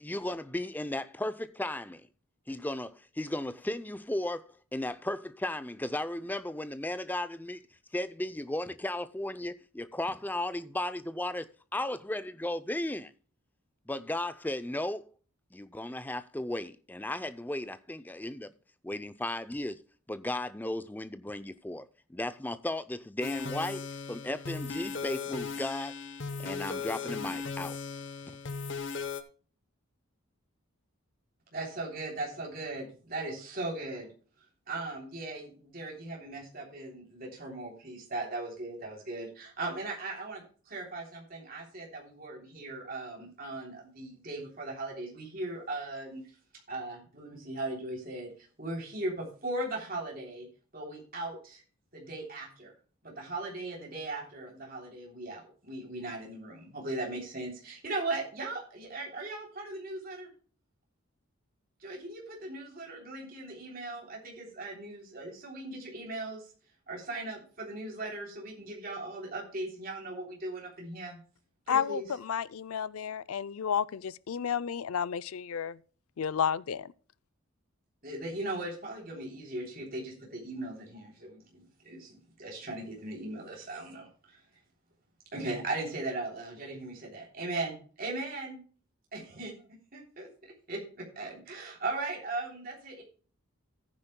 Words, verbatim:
you're going to be in that perfect timing. He's going to he's going to send you forth in that perfect timing. Because I remember when the man of God in me said to me, you're going to California, you're crossing all these bodies of waters. I was ready to go then. But God said, no, you're going to have to wait. And I had to wait. I think I ended up waiting five years. But God knows when to bring you forth. That's my thought. This is Dan White from F M G, Faith Moves God. And I'm dropping the mic out. That's so good. That's so good. That is so good. Um, yeah, Derek, you haven't messed up in the turmoil piece. That that was good. That was good. Um, and I, I, I want to clarify something. I said that we weren't here um, on the day before the holidays. We here on, uh, let me see, how did Joy say it? We're here before the holiday, but we out the day after. But the holiday and the day after the holiday, we out. We we not in the room. Hopefully that makes sense. You know what? Y'all, are, are y'all part of the newsletter? Joy, can you put the newsletter link in the email? I think it's uh, news, uh, so we can get your emails or sign up for the newsletter so we can give y'all all the updates and y'all know what we're doing up in here. Please. I will put my email there, and you all can just email me, and I'll make sure you're you're logged in. They, they, you know what? It's probably gonna be easier too if they just put the emails in here. So we can, that's trying to get them to email us. I don't know. Okay, I didn't say that out loud. Y'all didn't hear me say that. Amen. Amen. All right, um, that's it.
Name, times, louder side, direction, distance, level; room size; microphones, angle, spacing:
voice 1, 0.0-2.0 2.5-7.6 7.9-13.1 13.9-15.1 15.5-18.5 18.8-19.8 20.1-23.8 24.1-25.9 26.4-27.8 28.3-28.4, left 1 dB, 10° left, 0.4 m, -35 dB
sound 1, 23.2-29.2, left 5 dB, 55° left, 1.0 m, -37 dB
voice 2, 31.5-34.1 34.7-46.3 46.7-48.3 48.6-50.5 50.7-51.6 51.9-52.7 53.0-60.3 61.8-66.4 66.9-71.2 71.7-72.0 78.0-84.4 85.3-88.6 89.1-89.5 89.9-93.0, right 2 dB, 40° right, 3.3 m, -38 dB
voice 3, 71.7-75.8 76.2-76.9, left 7 dB, 80° left, 0.4 m, -31 dB
14.5 x 9.9 x 2.2 m
head